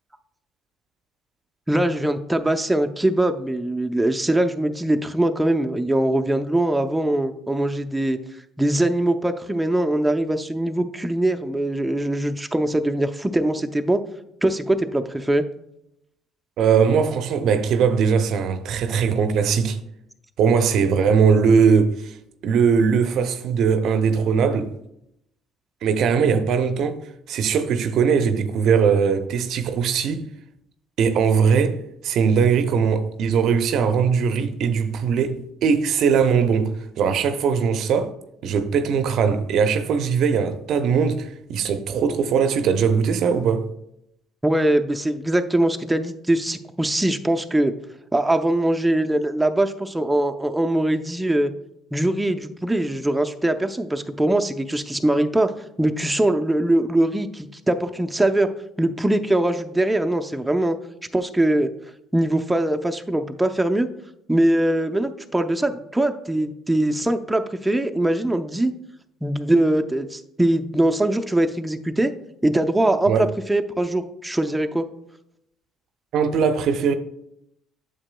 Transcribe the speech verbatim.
Là, je viens de tabasser un kebab, mais mais c'est là que je me dis, l'être humain, quand même, il- on revient de loin. Avant, on, on mangeait des, des animaux pas crus. Maintenant, on arrive à ce niveau culinaire. Mais je, je- je- je commence à devenir fou tellement c'était bon. Toi, c'est quoi tes plats préférés? Euh, moi, franchement, bah, kebab, déjà, c'est un très, très grand classique. Pour moi, c'est vraiment le, le, le fast-food indétrônable. Mais carrément, il n'y a pas longtemps, c'est sûr que tu connais, j'ai découvert euh, Testi Crousti. Et en vrai, c'est une dinguerie comment ils ont réussi à rendre du riz et du poulet excellemment bon. Genre, à chaque fois que je mange ça, je pète mon crâne. Et à chaque fois que j'y vais, il y a un tas de monde. Ils sont trop, trop forts là-dessus. T'as déjà goûté ça ou pas? Ouais, mais c'est exactement ce que tu as dit de aussi. Je pense que a- avant de manger là- là- là-bas, je pense on, on- on m'aurait dit euh, du riz et du poulet. J'aurais insulté la personne parce que pour moi, c'est quelque chose qui se marie pas. Mais tu sens le, le- le riz qui, qui t'apporte une saveur, le poulet qui en rajoute derrière. Non, c'est vraiment. Je pense que niveau fa- fast-food, on peut pas faire mieux. Mais euh, maintenant que tu parles de ça, toi, tes, tes cinq plats préférés, imagine, on te dit de, de- t'es- dans cinq jours, tu vas être exécuté et tu as droit à un plat Ouais. préféré par jour. Tu choisirais quoi? Un plat préféré.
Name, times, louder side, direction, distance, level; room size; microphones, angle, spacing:
voice 1, 1.7-8.2 8.6-14.0 14.4-15.4 18.9-19.0 44.4-47.7 48.1-51.5 51.9-55.5 55.8-58.5 58.8-60.8 61.1-61.7 62.1-63.9 64.3-68.7 69.2-72.1 72.4-74.9, right 1 dB, 10° right, 0.6 m, -22 dB
voice 2, 16.6-19.8 20.4-22.1 22.4-24.7 25.8-27.0 27.3-30.3 31.0-31.8 32.0-38.1 38.4-43.7 73.1-73.2 76.1-77.0, right 6 dB, 65° right, 0.6 m, -20 dB
8.7 x 6.8 x 2.2 m
hypercardioid pair, 60°, 0 cm